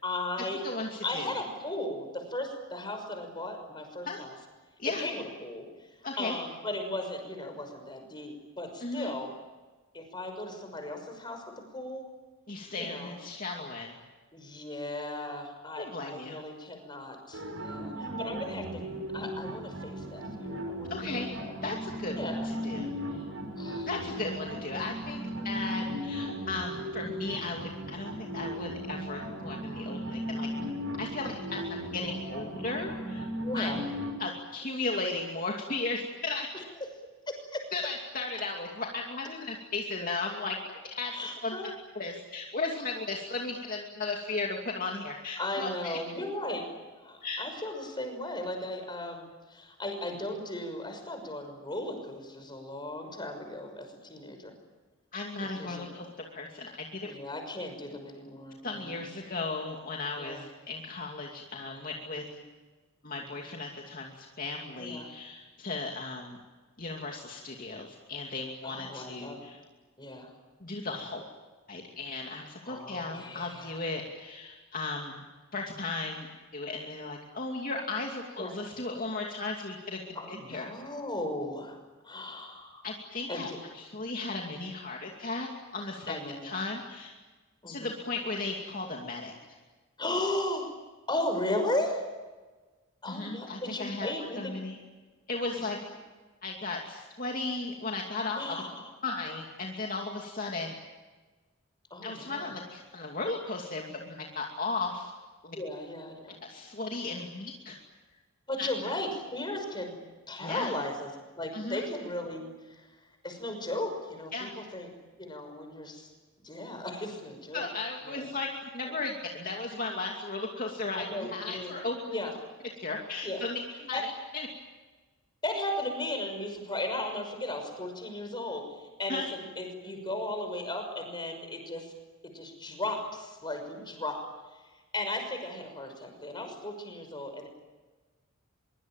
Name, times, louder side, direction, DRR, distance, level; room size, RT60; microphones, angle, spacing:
voice 1, 0.0-0.6 1.0-4.3 4.8-5.9 6.2-9.4 9.9-12.1 12.7-13.2 14.3-18.8 19.1-21.5 22.1-22.5 23.6-24.2 25.4-25.6 28.2-28.4 31.6-32.2 33.4-33.8 36.5-36.6 37.3-37.7 41.1-41.7 45.4-54.5 55.4-56.0 57.0-59.1 60.2-60.5 62.3-62.4 64.8-65.1 68.6-69.4 70.0-70.3 72.2-73.8 78.4-78.6 80.1-82.9 83.3-83.6 86.1-86.6 87.6-87.9 90.0-90.7 91.1-92.0 93.0-94.5 98.3-98.9 101.9-102.5 105.5-106.4 107.0-107.3 108.5-109.9 110.3-111.1 111.4-112.9 113.2-114.9 115.2-116.1 116.4-117.7 118.0-118.3 118.8-118.9 120.9-121.8 122.1-122.3 123.2-123.4 123.9-124.1 125.4-131.9 132.2-134.2 134.5-137.5, left 1 dB, 20° left, 5 dB, 6.0 m, -36 dB
voice 2, 0.6-1.3 4.1-4.2 4.8-5.0 6.0-6.4 8.8-9.1 12.5-13.9 15.8-16.4 20.9-23.2 23.9-30.6 31.0-33.3 33.5-33.7 34.2-36.5 37.7-41.1 41.4-41.6 41.9-46.0 47.2-47.4 55.1-57.1 58.6-62.3 63.0-66.4 66.8-69.6 70.6-71.2 71.7-75.2 75.5-76.3 76.5-80.0 80.3-80.7 82.8-86.1 86.4-87.1 87.7-89.3 93.1-94.1 94.4-94.8 95.3-95.8 96.4-98.6 99.0-100.7 102.0-105.1 105.4-105.6 106.4-107.8 108.6-108.7 110.4-110.7 111.5-111.8 114.3-114.5 117.5-118.5 118.7-122.2 122.8-124.0 124.3-124.5 129.1-129.3, left 3 dB, 45° left, 0 dB, 2.6 m, -36 dB
sound 1, 17.3-34.1, equal, 85° right, 6.0 m, -37 dB
24.0 x 23.5 x 9.2 m, 1.3 s
head